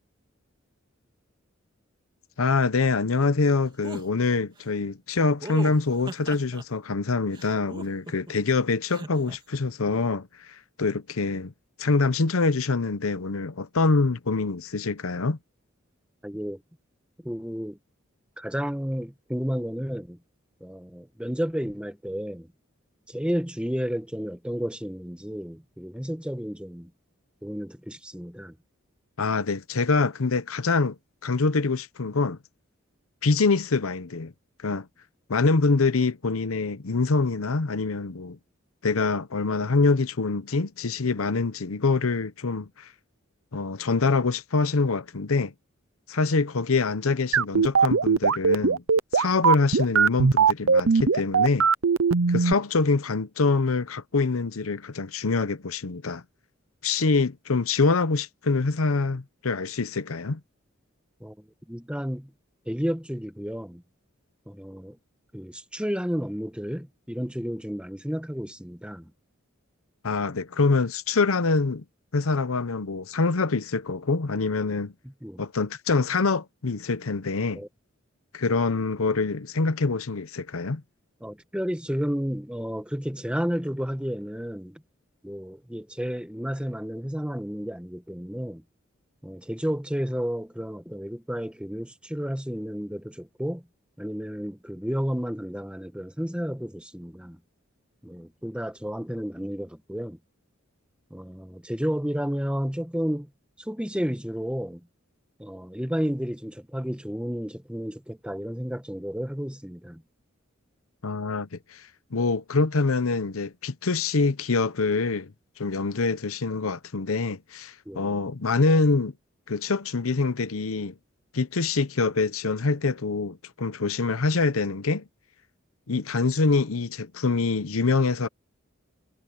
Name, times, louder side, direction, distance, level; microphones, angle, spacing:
voice 1, 2.4-11.5 11.8-15.4 29.2-31.0 31.2-32.4 33.2-34.3 34.6-34.9 35.3-38.4 38.8-42.9 43.5-45.5 46.1-48.8 49.1-51.7 52.3-56.2 56.8-60.4 70.0-71.8 72.1-74.9 75.4-77.6 78.3-80.8 111.0-111.8 112.1-115.3 115.6-119.1 119.5-120.9 121.3-125.0 125.9-128.3, left 3 dB, 90° left, 0.8 m, -25 dB
sound 1, 3.8-4.1 5.4-6.6 7.3-8.3 8.9-9.4, right 1 dB, 25° right, 3.1 m, -38 dB
voice 2, 16.2-16.6 17.2-17.8 18.4-20.2 20.6-22.5 23.1-26.9 27.4-28.5 61.2-61.4 61.7-62.3 62.6-63.8 64.5-65.0 65.3-69.1 75.0-75.4 77.5-77.7 81.2-84.8 85.2-88.6 89.2-93.6 94.0-97.4 98.0-100.2 101.1-103.3 103.6-104.8 105.4-110.0 117.8-118.1, equal, 5° right, 1.7 m, -31 dB
sound 2, 47.3-52.5, right 5 dB, 75° right, 0.7 m, -19 dB
head